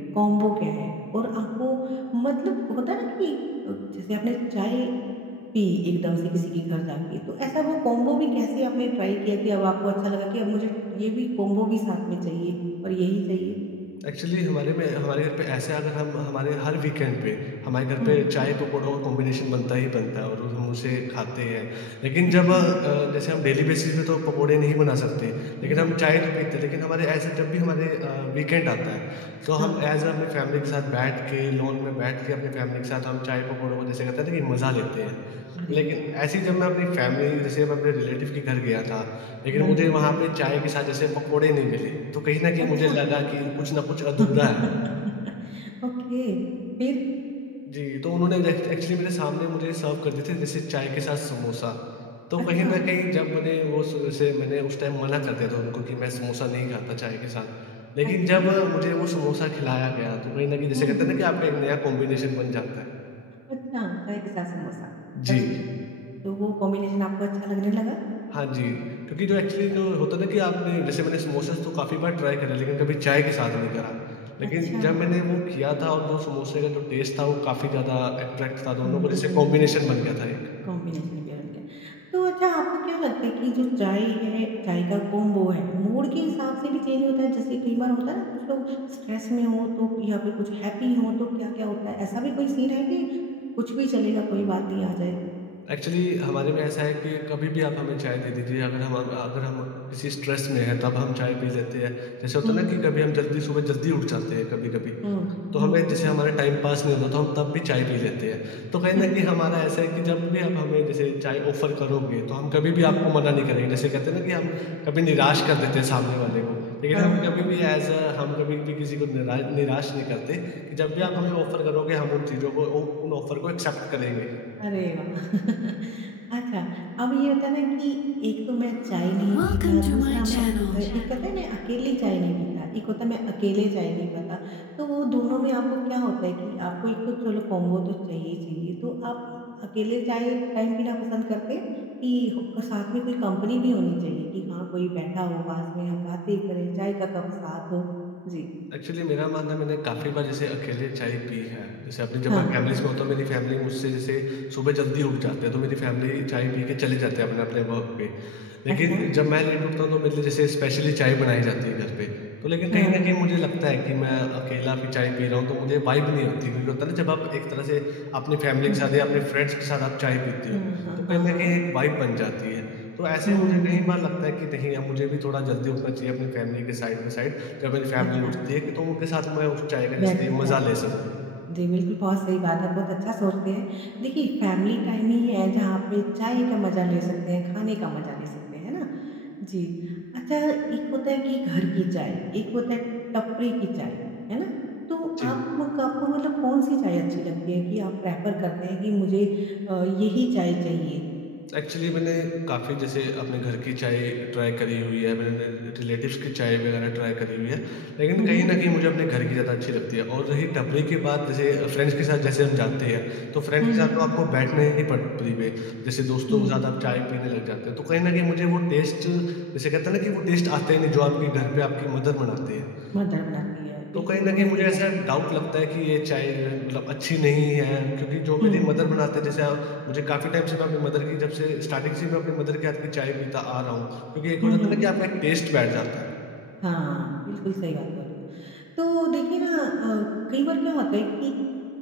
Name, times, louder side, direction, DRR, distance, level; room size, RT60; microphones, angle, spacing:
voice 1, 0.1-3.4 3.6-3.8 4.1-4.9 5.5-12.5 12.8-13.6 18.0-18.2 22.5-22.7 25.6-26.2 29.6-29.8 35.5-36.0 39.5-39.9 42.6-43.0 44.2-44.3 45.0-46.4 46.8-47.0 52.6-52.8 58.3-58.5 60.7-61.0 63.5-64.7 65.3-65.6 66.2-68.0 74.4-75.1 78.8-79.8 80.6-88.8 89.1-93.0 93.6-95.2 102.4-102.7 105.0-105.3 105.6-106.0 109.0-109.3 112.9-113.0 116.9-117.3 121.2-121.3 124.6-130.4 130.7-141.6 142.0-147.8 148.3-148.5 152.3-152.5 158.7-159.1 162.7-163.2 168.7-168.8 170.5-171.5 173.3-173.9 178.0-178.3 180.0-180.2 180.4-180.6 181.5-188.9 189.5-192.8 193.1-194.0 194.3-194.5 194.9-201.0 201.9-202.0 208.2-208.5 213.6-214.0 216.3-216.5 222.9-224.8 228.4-228.7 234.4-234.8 236.6-241.3, right 1 dB, 15° right, 0 dB, 1.7 m, -26 dB
voice 2, 14.0-35.4 35.7-44.6 47.7-51.8 52.3-57.5 58.0-62.9 65.1-65.5 68.3-68.8 69.1-80.4 95.6-104.9 105.5-116.6 116.8-124.3 148.7-162.1 162.4-170.6 171.1-172.6 173.0-181.0 195.2-195.4 201.5-222.9 223.9-236.1, left 5 dB, 90° left, 5 dB, 1.3 m, -24 dB
Human voice, 128.8-131.8, left 10 dB, 55° left, 0.5 m, -26 dB
19.5 x 6.9 x 7.3 m, 2.5 s
cardioid pair, 130°, 37 cm